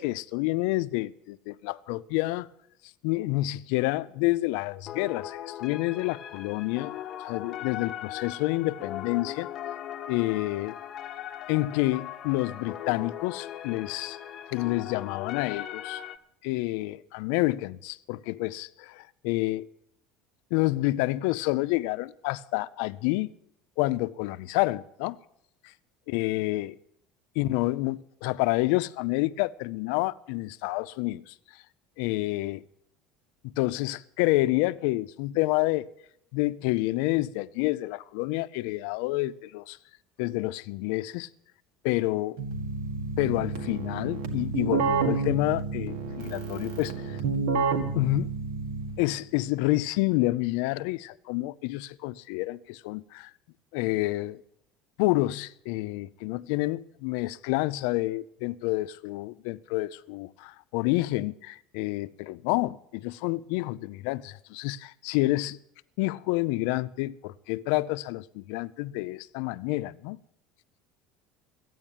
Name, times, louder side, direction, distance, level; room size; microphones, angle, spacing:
voice 1, 0.0-2.5 3.0-6.9 7.2-9.5 10.1-10.8 11.5-14.2 14.5-16.0 16.4-19.7 20.5-23.3 23.8-25.2 26.1-26.7 27.4-31.3 32.0-32.6 33.4-35.8 36.3-39.8 40.2-41.3 41.8-42.4 43.2-47.5 47.9-48.4 49.0-53.3 53.7-54.4 55.0-65.6 66.0-70.2, left 19 dB, 75° left, 0.5 m, -28 dB
sound 1, 4.9-16.2, left 11 dB, 35° left, 0.8 m, -39 dB
Keyboard (musical), 42.4-49.2, right 4 dB, 85° right, 1.8 m, -30 dB
13.5 x 9.4 x 9.0 m
cardioid pair, 155°, 0 cm